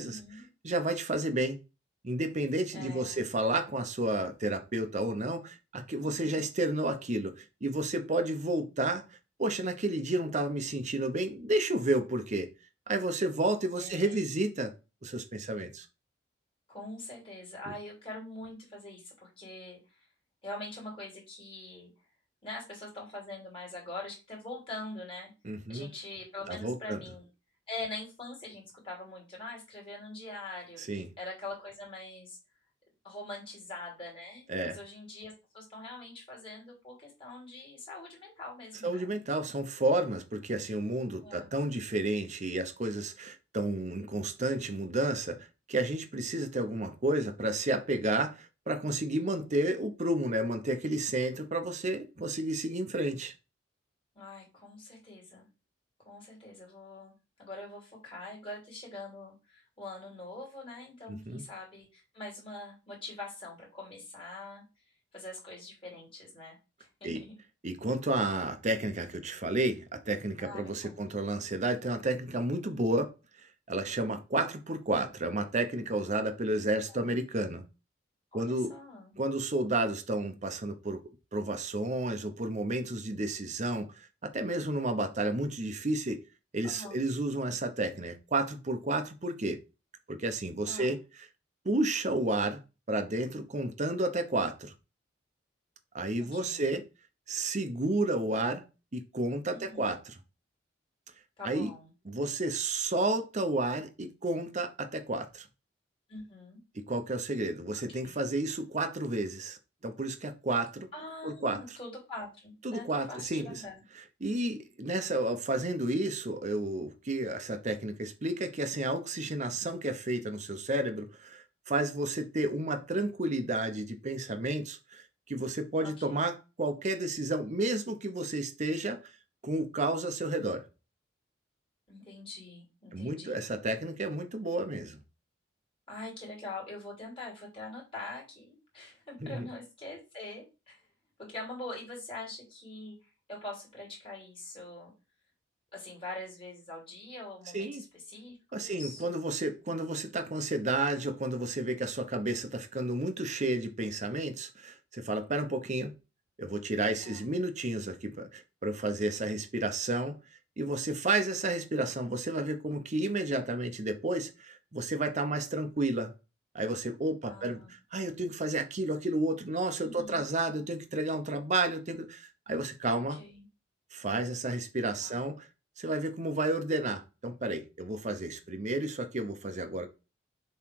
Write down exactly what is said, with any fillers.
Uhum. já vai te fazer bem. Independente de É. você falar com a sua terapeuta ou não, aqui você já externou aquilo. E você pode voltar: "Poxa, naquele dia eu não estava me sentindo bem, deixa eu ver o porquê". Aí você volta e você É. revisita os seus pensamentos. Com certeza. Ai, eu quero muito fazer isso, porque realmente é uma coisa que, né, as pessoas estão fazendo mais agora, acho que tá voltando, né. A Uhum. gente, pelo Tá menos pra voltando. mim é, na infância a gente escutava muito, né: "Ah, escrever num diário", Sim. era aquela coisa mais romantizada, né. Mas É. hoje em dia as pessoas estão realmente fazendo por questão de saúde mental mesmo, Saúde né. mental, são formas, porque, assim, o mundo tá É. tão diferente e as coisas estão em constante mudança, que a gente precisa ter alguma coisa pra se apegar, pra conseguir manter o prumo, né, manter aquele centro pra você conseguir seguir em frente. Ai, com certeza, com certeza. Eu vou agora eu vou focar, e agora tá chegando o ano novo, né, então quem Uhum. sabe mais uma motivação pra começar, fazer as coisas diferentes, né. E e quanto à técnica que eu te falei, a técnica pra Ah, me você conta. controlar a ansiedade, tem uma técnica muito boa, ela chama quatro por quatro, é uma técnica usada pelo exército americano. Olha Quando só. quando os soldados estão passando por provações ou por momentos de decisão, até mesmo numa batalha muito difícil, eles Aham. eles usam essa técnica, quatro por quatro, por quê? Porque, assim, Hã. você puxa o ar pra dentro contando até quatro. Aí Ok. você segura o ar e conta até Uhum. quatro. Tá Aí bom. você solta o ar e conta até quatro. Uhum. E qual que é o segredo? Você tem que Ok. fazer isso quatro vezes. Então por isso que é quatro Ah, por quatro. tudo quatro. Tudo É quatro, fácil de simples. lembrar. E nessa fazendo isso, eu o que essa técnica explica é que, assim, a oxigenação que é feita no seu cérebro, faz você ter uma tranquilidade de pensamentos, que você pode Ok. tomar qualquer decisão, mesmo que você esteja com o caos a seu redor. Entendi, É muito entendi. essa técnica é muito boa mesmo. Ai, que legal. Eu vou tentar, eu vou até anotar aqui, pra eu não esquecer, porque é uma boa. E você acha que eu posso praticar isso, assim, várias vezes ao dia ou momentos Sim. Assim, específicos? quando você quando você tá com ansiedade ou quando você vê que a sua cabeça tá ficando muito cheia de pensamentos, você fala: "Espera um pouquinho, eu vou tirar esses Tá. minutinhos aqui pra pra eu fazer essa respiração", e você faz essa respiração, você vai ver como que imediatamente depois, você vai estar mais tranquila. Aí você: "Opa, espera, Ah. ai eu tenho que fazer aquilo, aquilo outro, nossa eu tô Uhum. atrasado, eu tenho que entregar um trabalho, eu tenho que", aí você: "Calma", Ok. faz essa Tá. respiração, você vai ver como vai ordenar. "Então espera aí, eu vou fazer isso primeiro, isso aqui eu vou fazer agora"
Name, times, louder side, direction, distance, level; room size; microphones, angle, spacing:
voice 1, 0.0-0.5 2.7-3.2 6.0-6.4 13.8-14.2 16.7-20.1 20.4-21.9 22.4-25.3 25.7-27.3 27.7-32.4 33.0-39.1 41.2-41.5 49.1-49.6 54.1-55.5 56.0-64.6 65.1-67.4 70.4-71.1 72.7-73.0 76.9-77.2 78.3-79.2 86.6-87.0 90.7-91.0 96.3-96.7 99.5-99.9 101.4-101.9 106.1-106.6 108.0-108.1 110.9-113.8 125.8-126.2 131.9-133.4 135.9-140.8 141.2-144.9 145.7-149.0 157.0-157.3 167.3-168.2 169.8-170.3 173.1-173.4 175.0-175.2, left 2 dB, 30° left, 3.4 m, -44 dB
voice 2, 0.6-1.6 2.0-9.0 9.4-12.5 12.9-14.7 15.0-15.9 25.4-25.9 26.5-27.0 30.8-31.1 34.5-34.8 38.8-53.3 61.1-61.4 67.0-67.2 67.6-73.1 73.7-77.6 78.3-78.7 79.2-81.0 81.3-86.2 86.5-89.6 90.1-91.0 91.6-92.6 92.9-94.7 95.9-96.8 97.3-98.6 98.9-100.1 101.4-101.7 102.1-105.5 106.7-110.9 111.2-111.6 112.6-113.6 114.2-129.0 129.4-130.7 132.9-135.0 139.2-139.5 147.5-147.8 148.5-155.9 156.4-160.2 160.6-166.1 166.5-173.2 173.9-175.5 175.8-179.9, right 2 dB, 40° right, 0.9 m, -31 dB
7.1 x 3.3 x 4.7 m
head